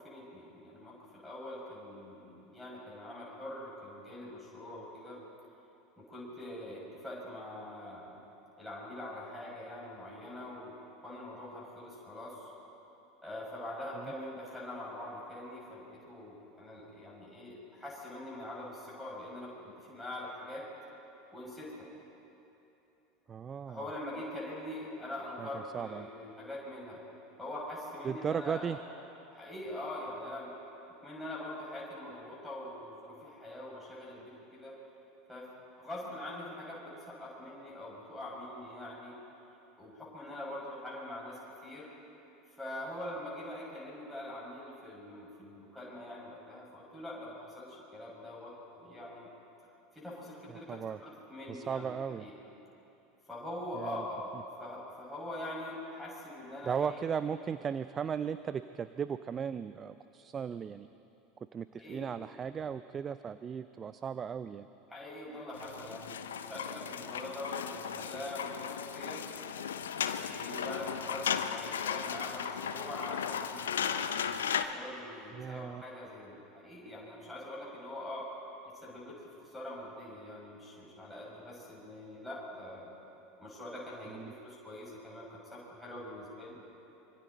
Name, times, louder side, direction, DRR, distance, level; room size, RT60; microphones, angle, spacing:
voice 1, 0.0-5.2 6.0-8.2 8.6-10.7 11.0-12.5 13.2-20.7 21.3-21.9 23.7-27.0 27.4-28.7 29.3-30.5 31.0-34.8 35.3-35.5 35.8-39.1 39.8-41.9 42.6-49.3 49.9-52.4 53.3-54.3 54.6-57.0 61.8-62.1 64.9-69.2 70.2-78.3 78.6-82.9 83.4-86.6, left 1 dB, ahead, -7 dB, 6.8 m, -43 dB
voice 2, 23.3-23.8 25.4-26.1 28.0-28.8 50.5-51.0 51.5-52.3 53.7-54.0 56.6-60.9 61.5-64.7 75.3-75.8 84.1-84.3, right 7 dB, 30° right, 13 dB, 0.5 m, -36 dB
sound 1, 65.5-74.7, left 8 dB, 70° left, 0.8 m, -36 dB
25.5 x 24.0 x 4.4 m, 3.0 s
figure-of-eight pair, 75°, 0 cm